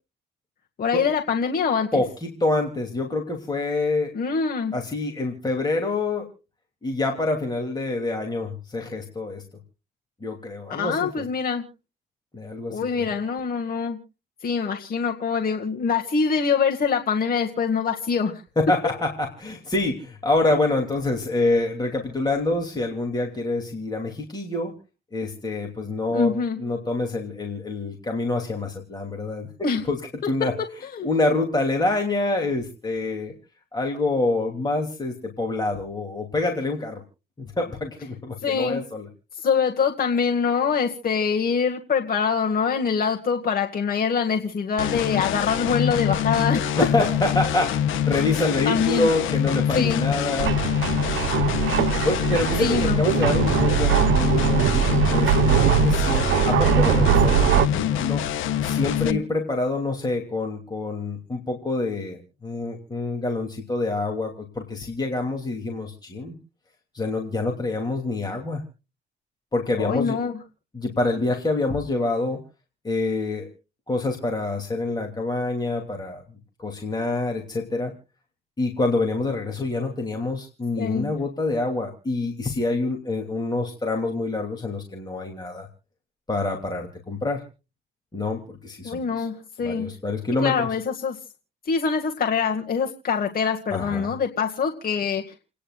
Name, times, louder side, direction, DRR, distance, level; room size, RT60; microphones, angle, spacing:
voice 1, 0.8-2.0 4.1-4.7 10.7-11.6 12.7-14.0 14.4-18.4 26.1-26.6 29.6-29.8 30.8-31.1 38.4-38.8 39.4-46.6 48.7-49.1 49.7-50.1 52.6-53.0 59.0-59.2 69.8-70.4 80.8-81.2 88.8-89.9 90.4-91.2 91.7-95.2, left 6 dB, 50° left, 2 dB, 2.1 m, -24 dB
voice 2, 1.9-4.1 4.7-6.3 6.8-9.4 10.2-11.3 12.3-13.1 18.6-24.7 25.1-29.5 29.9-30.0 30.3-30.5 31.0-33.3 33.7-37.0 37.6-39.1 46.7-50.6 52.0-54.8 55.1-58.2 58.6-66.3 66.9-68.6 69.5-70.2 70.7-72.4 72.8-73.5 73.9-76.2 76.6-77.9 78.6-85.7 86.3-87.4 88.1-89.3 89.6-90.8 93.7-94.1, left 2 dB, 20° left, 2 dB, 2.8 m, -26 dB
sound 1, 44.8-59.1, left 9 dB, 85° left, 1.2 m, -25 dB
sound 2, 50.4-57.7, right 9 dB, 75° right, 0.9 m, -21 dB
29.0 x 10.0 x 2.4 m, 0.31 s
cardioid pair, 90°, 20 cm